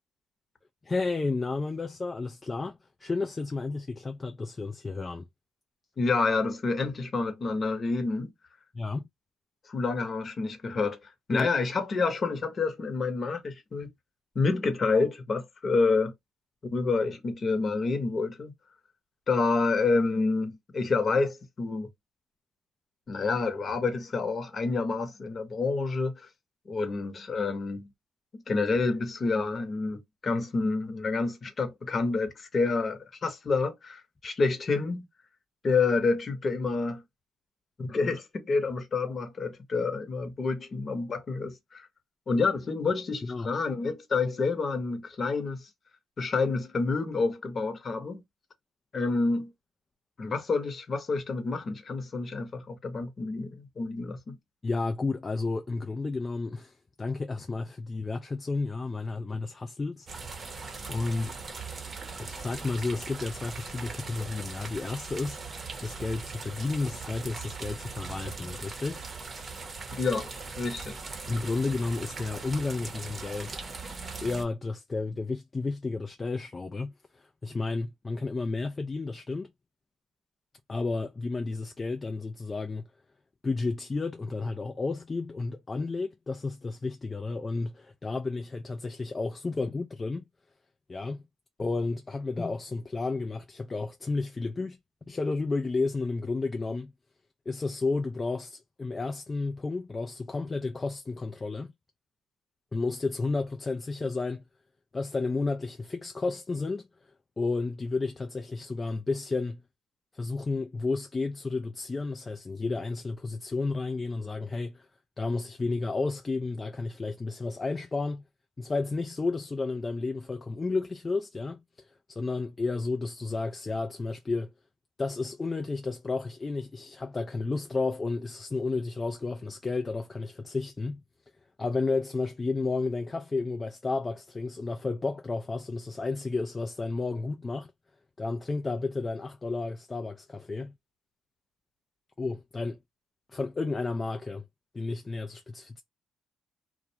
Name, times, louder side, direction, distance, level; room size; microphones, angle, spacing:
voice 1, 0.8-5.3 8.7-9.0 11.3-11.5 43.2-43.5 54.6-60.1 60.9-61.3 62.2-65.4 65.8-69.0 71.3-73.6 74.2-79.5 80.7-82.9 83.4-90.2 90.9-91.2 91.6-94.8 95.1-96.9 97.5-101.7 102.7-104.4 104.9-106.9 107.4-109.6 110.1-114.9 115.2-118.2 118.6-124.5 125.0-131.0 131.6-137.7 138.2-140.7 142.2-142.8 143.3-144.4 144.7-145.8, left 3 dB, 30° left, 0.3 m, -32 dB
voice 2, 6.0-8.3 9.7-13.9 14.3-16.1 16.6-18.5 19.3-21.9 23.1-26.3 26.7-27.9 28.3-35.0 35.6-37.0 37.8-41.9 42.3-45.7 46.2-48.2 48.9-49.5 50.2-54.4 69.9-71.0, left 4 dB, 45° left, 0.9 m, -28 dB
sound 1, 60.1-74.4, right 4 dB, 40° right, 0.7 m, -40 dB
2.4 x 2.1 x 2.7 m
cardioid pair, 90°, 0 cm